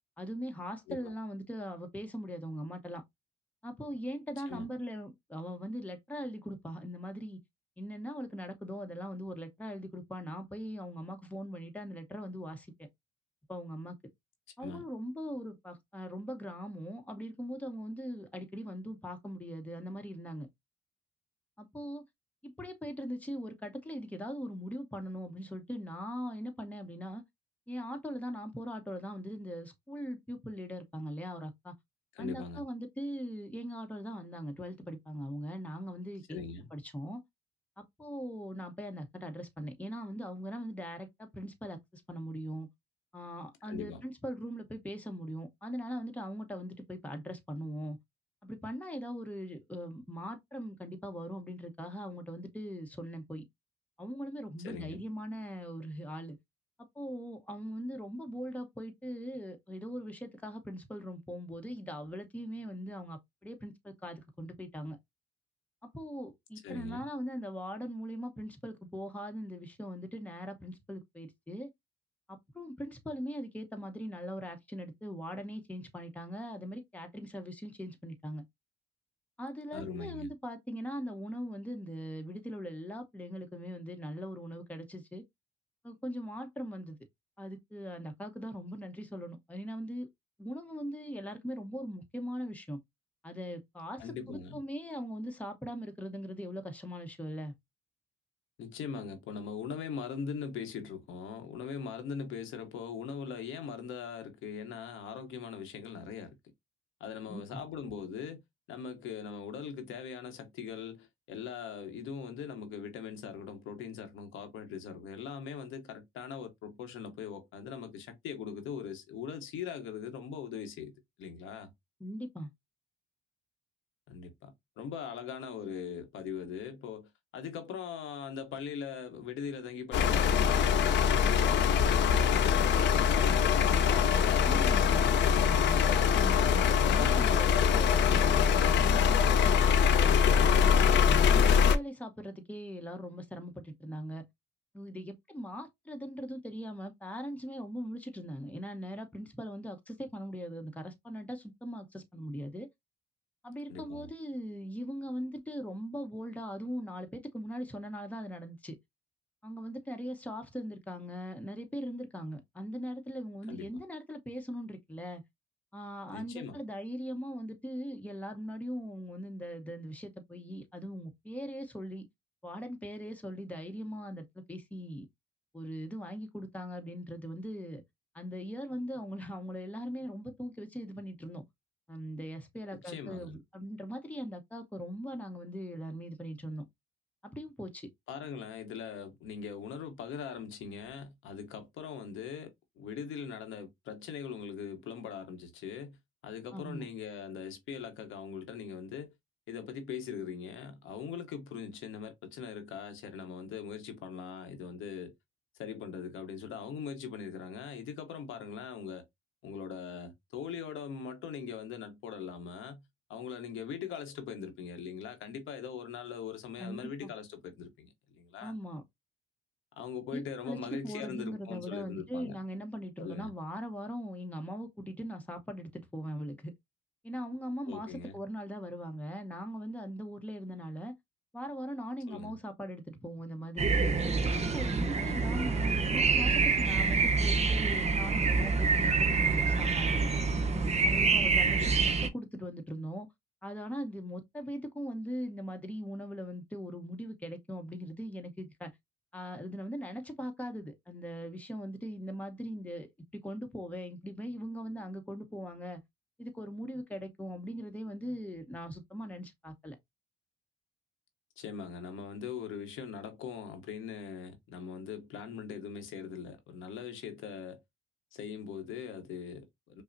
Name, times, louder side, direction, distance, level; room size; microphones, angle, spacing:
voice 1, 0.2-3.0 3.6-7.4 7.8-12.9 13.5-13.9 14.6-20.5 21.6-22.0 22.4-27.2 27.7-31.7 32.2-36.4 36.7-37.2 38.0-42.7 43.1-48.0 48.4-53.4 54.0-56.4 57.0-65.0 65.9-71.7 72.3-78.4 79.4-85.2 85.8-87.0 87.4-90.1 90.4-92.8 93.2-97.5 107.3-107.6 122.0-122.5 134.5-144.2 144.7-152.7 153.4-158.8 159.4-165.2 165.7-172.1 172.4-175.1 175.5-177.8 178.1-181.4 181.9-186.7 187.2-187.9 196.5-196.9 216.6-217.1 218.4-218.8 220.1-226.5 227.0-230.9 231.3-233.7 234.0-240.1 240.8-243.1 243.4-248.7 249.1-252.9 253.2-255.8 256.2-259.8, equal, 5° left, 0.8 m, -40 dB
voice 2, 4.4-4.7 14.6-14.9 32.1-32.6 36.3-36.7 43.7-44.0 54.6-55.0 66.6-67.1 79.7-80.3 94.0-94.6 98.6-106.4 107.0-108.4 108.7-120.9 121.2-121.7 124.1-135.5 153.7-154.1 163.5-163.7 166.1-166.6 182.8-183.4 188.1-192.5 192.8-196.0 196.2-199.1 199.5-205.1 205.6-209.0 209.4-212.8 213.1-218.5 219.8-222.4 223.0-223.3 227.7-228.2 232.1-232.3 241.5-241.9 261.4-267.6 268.1-269.8, left 7 dB, 85° left, 0.9 m, -41 dB
sound 1, 129.9-141.8, left 7 dB, 65° left, 0.5 m, -24 dB
sound 2, 233.6-242.1, right 4 dB, 35° right, 0.6 m, -27 dB
5.4 x 2.1 x 2.5 m
cardioid pair, 90°, 20 cm